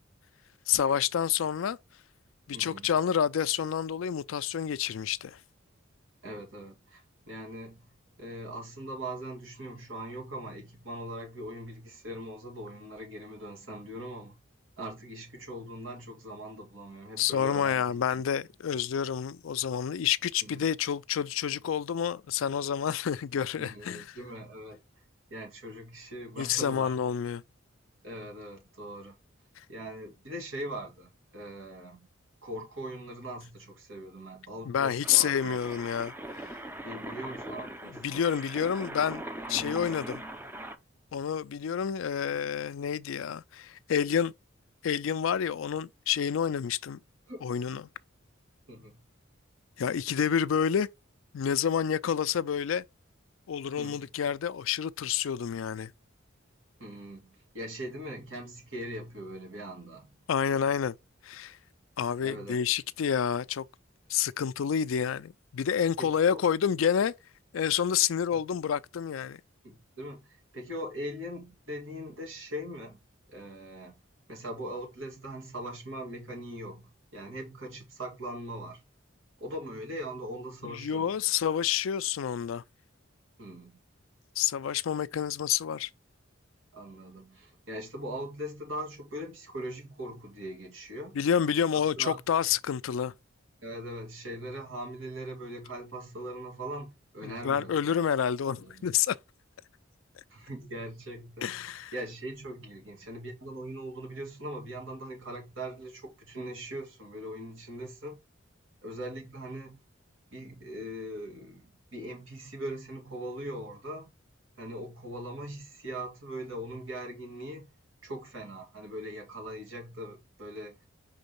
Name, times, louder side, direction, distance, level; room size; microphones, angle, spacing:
voice 1, 0.7-1.8 2.5-5.4 17.2-24.2 26.4-27.4 34.7-36.1 37.9-39.2 39.5-40.2 41.1-44.3 44.8-47.0 47.4-47.9 49.8-50.9 51.3-52.8 53.5-55.9 60.3-61.0 61.2-61.6 62.0-63.6 64.1-67.1 67.5-69.4 80.6-82.6 84.4-85.9 91.1-93.1 97.2-99.2 101.4-101.9, left 8 dB, 80° left, 0.4 m, -28 dB
voice 2, 2.5-2.9 6.2-7.9 8.2-14.4 14.8-18.2 20.4-20.7 23.6-24.8 25.3-27.0 28.0-29.1 29.7-32.1 32.4-35.6 36.8-38.2 39.5-39.8 47.3-47.4 48.7-49.0 53.8-54.1 56.8-60.1 62.2-62.6 66.0-66.4 68.3-68.4 69.6-73.0 73.3-73.9 74.3-78.8 79.4-81.2 83.4-83.8 86.7-91.2 91.7-92.2 93.6-98.0 98.6-99.0 100.3-101.6 101.9-108.2 108.8-109.8 110.3-114.1 114.6-117.7 118.0-120.8, right 1 dB, 75° right, 2.4 m, -41 dB
sound 1, 35.0-40.8, right 1 dB, 10° right, 0.5 m, -41 dB
5.3 x 3.8 x 5.3 m
head